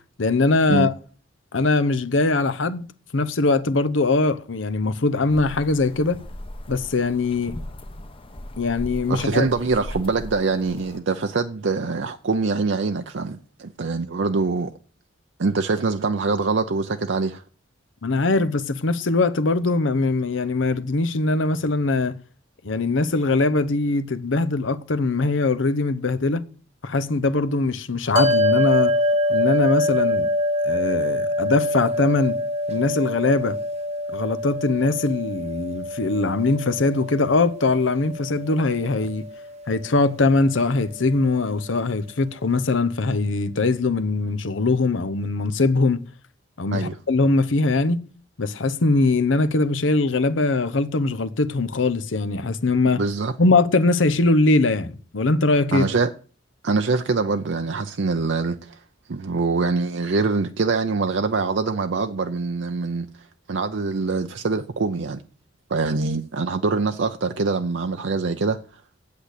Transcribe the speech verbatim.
لان انا مم. انا مش جاي على حد في نفس الوقت برضو، اه يعني المفروض امنع حاجة زي كده. بس يعني يعني مش اصل فين عارف. ضميرك؟ خد بالك ده يعني ده فساد حكومي يا عيني عينك، فاهم انت يعني برضو؟ انت شايف ناس بتعمل حاجات غلط وساكت عليها. ما انا عارف، بس في نفس الوقت برضو ما ما- يعني ما يرضينيش ان انا مثلا آه، يعني الناس الغلابة دي تتبهدل اكتر مما هي اوريدي متبهدلة. فحاسس ان ده برضو مش مش عدل ان انا ان انا مثلا آه، ادفع تمن الناس الغلابة، غلطات الناس اللي, في اللي عاملين فساد وكده. اه بتوع اللي عاملين فساد دول هي هي هيدفعوا التمن، سواء هيتسجنوا او سواء هيتفتحوا مثلا، فهيتعزلوا من من شغلهم او من منصبهم او من الحته ايوه. اللي هم فيها يعني. بس حاسس اني ان انا كده بشيل الغلابه غلطه مش غلطتهم خالص يعني. حاسس ان هم بالظبط. هم اكتر ناس هيشيلوا الليله يعني. ولا انت رايك انا ايه؟ شايف انا شايف كده برضو، يعني حاسس ان ال... ال- ويعني غير كده يعني هم الغلابه عددهم هيبقى اكبر من من من عدد الفساد الحكومي يعني. فيعني انا هضر الناس اكتر كده لما اعمل حاجه زي كده.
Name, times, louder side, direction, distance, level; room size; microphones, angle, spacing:
voice 1, 0.2-0.9 1.5-2.9 3.1-6.2 6.7-7.6 8.6-9.5 18.0-22.2 22.6-26.4 26.8-28.9 29.3-30.3 30.6-32.4 32.7-33.6 34.1-39.3 39.7-46.0 46.6-48.0 48.4-53.0 53.4-55.9, left 3 dB, 85° left, 0.8 m, -21 dB
sound 1, 5.3-11.0, left 1 dB, 30° left, 0.8 m, -38 dB
voice 2, 9.1-14.7 15.4-17.4 46.7-47.0 53.0-53.3 55.7-56.1 56.6-58.8 59.1-63.1 63.5-65.2 65.7-68.6, right 4 dB, 70° right, 0.6 m, -24 dB
sound 2, 28.2-40.6, left 1 dB, 35° right, 0.9 m, -25 dB
8.5 x 8.1 x 8.3 m
head